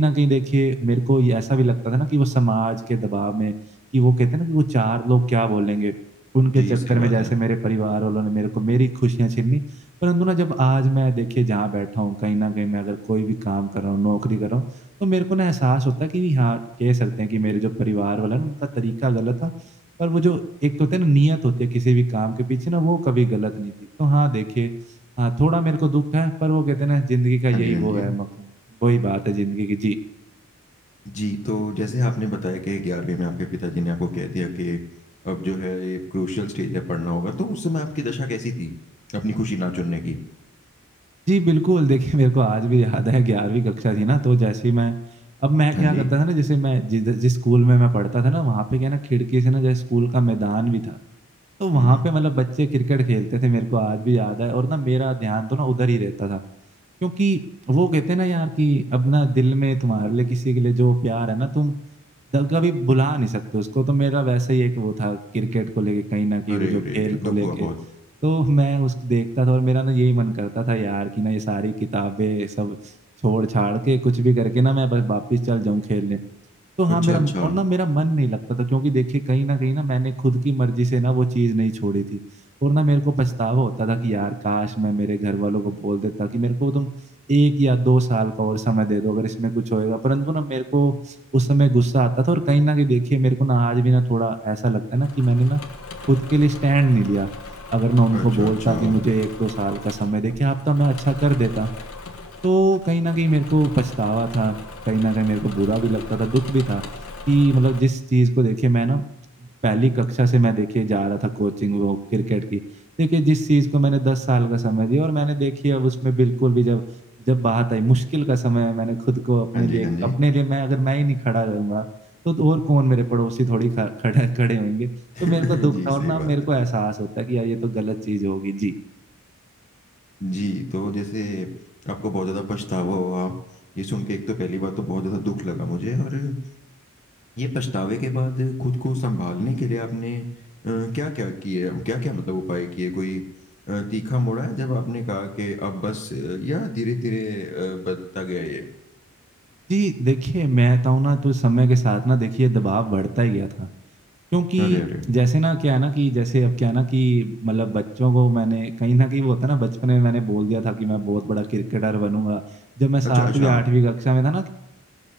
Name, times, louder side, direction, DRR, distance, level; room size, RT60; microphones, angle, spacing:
voice 1, 0.0-3.5 3.9-5.9 6.3-9.6 10.0-14.6 15.0-19.5 20.0-23.7 24.0-24.7 25.2-28.3 28.8-30.0 41.3-45.0 45.4-51.0 51.6-56.4 57.0-57.4 57.7-61.8 62.3-67.7 68.2-72.8 73.2-76.2 76.8-82.2 82.6-86.9 87.3-95.6 96.1-97.3 97.7-101.7 102.4-104.6 104.9-106.8 107.3-109.0 109.6-112.6 113.0-116.8 117.3-121.9 122.2-124.9 125.2-128.7 149.7-153.7 154.3-154.8 155.1-162.4 162.8-164.5, right 2 dB, 30° right, 10 dB, 0.7 m, -20 dB
voice 2, 6.6-7.3 27.5-28.1 31.0-34.8 35.2-38.7 39.1-40.2 45.7-46.1 51.7-52.1 66.5-67.8 76.9-77.6 98.1-99.0 119.5-120.2 125.2-126.3 130.2-131.5 131.8-133.4 133.7-136.4 137.4-140.3 140.6-143.2 143.7-148.7 154.6-155.0 163.0-163.6, left 1 dB, 35° left, 5 dB, 1.5 m, -26 dB
Engine / Mechanisms, 94.9-107.8, left 3 dB, 70° left, 1.6 m, -38 dB
18.0 x 6.9 x 7.1 m, 0.89 s
head